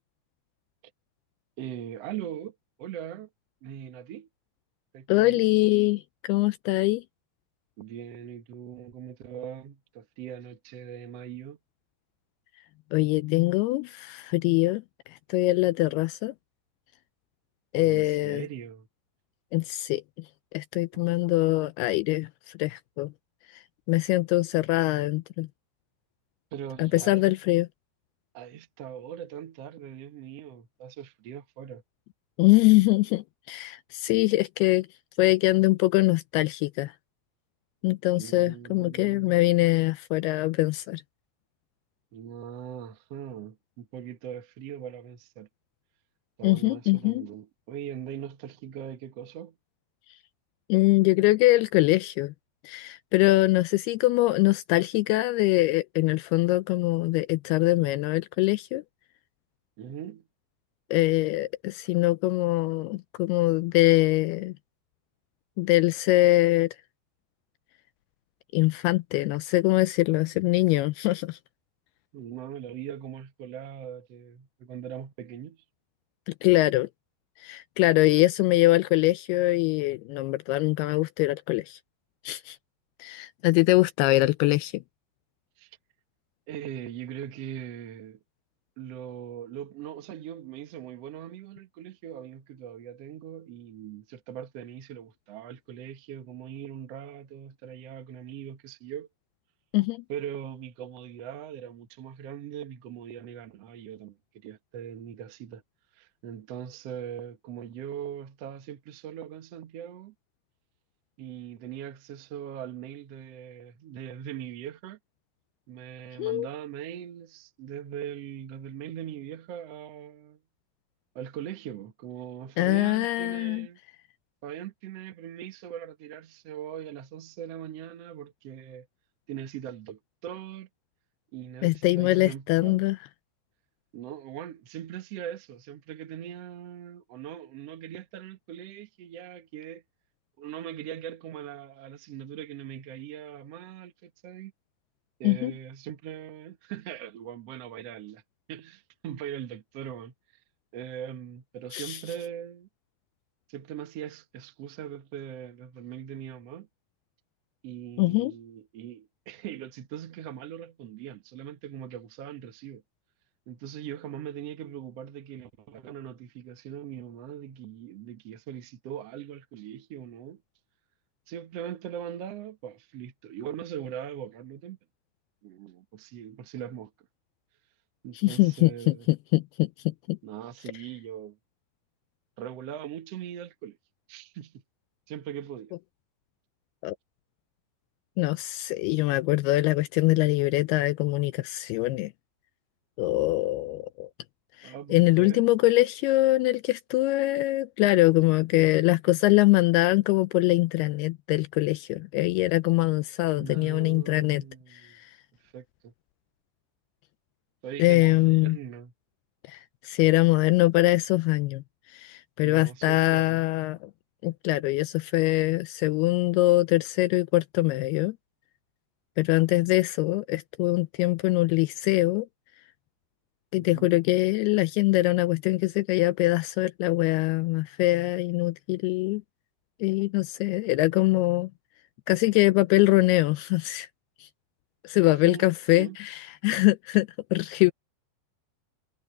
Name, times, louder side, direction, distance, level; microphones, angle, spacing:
voice 1, 1.6-3.3 3.6-4.3 4.9-5.4 7.8-11.6 17.8-18.9 20.9-21.0 26.5-27.3 28.3-31.8 38.2-39.4 42.1-45.5 46.4-49.6 59.8-60.3 72.1-75.6 85.6-85.7 86.5-88.2 88.8-99.1 100.1-105.6 105.9-110.1 111.2-115.0 115.7-120.4 121.1-123.8 124.4-128.9 129.3-130.7 131.3-132.8 133.9-139.8 140.4-144.5 145.2-148.2 148.5-150.1 150.7-152.7 153.5-156.7 157.6-162.8 163.5-170.4 171.3-174.8 175.4-176.9 178.0-179.1 180.2-181.4 182.4-183.8 184.1-184.6 185.1-185.7 194.6-195.4 203.4-205.0 205.4-205.9 207.6-208.9 212.4-213.4 223.6-223.9 235.2-235.4 235.8-236.0, right 10 dB, 80° right, 1.4 m, -40 dB
voice 2, 5.1-7.0 12.9-14.8 15.3-16.3 17.7-18.4 19.5-20.0 20.5-23.1 23.5-23.6 23.9-25.5 26.8-27.7 32.4-34.9 35.2-36.9 37.8-41.0 46.4-47.2 50.7-52.3 52.6-58.8 60.9-64.5 65.6-66.7 68.5-71.4 76.3-76.9 77.4-81.8 82.2-82.6 83.0-84.8 99.7-100.0 116.2-116.5 122.6-123.7 131.6-133.0 145.2-145.5 151.7-152.0 158.0-158.3 178.2-180.2 186.8-187.0 188.2-192.1 193.0-194.1 194.6-204.4 204.7-205.1 207.8-208.6 209.5-211.6 211.9-213.9 214.2-218.2 219.2-222.3 223.5-229.2 229.8-231.5 232.1-233.9 234.2-234.3 234.8-237.7, left 19 dB, 85° left, 2.3 m, -23 dB
omnidirectional pair, 4.9 m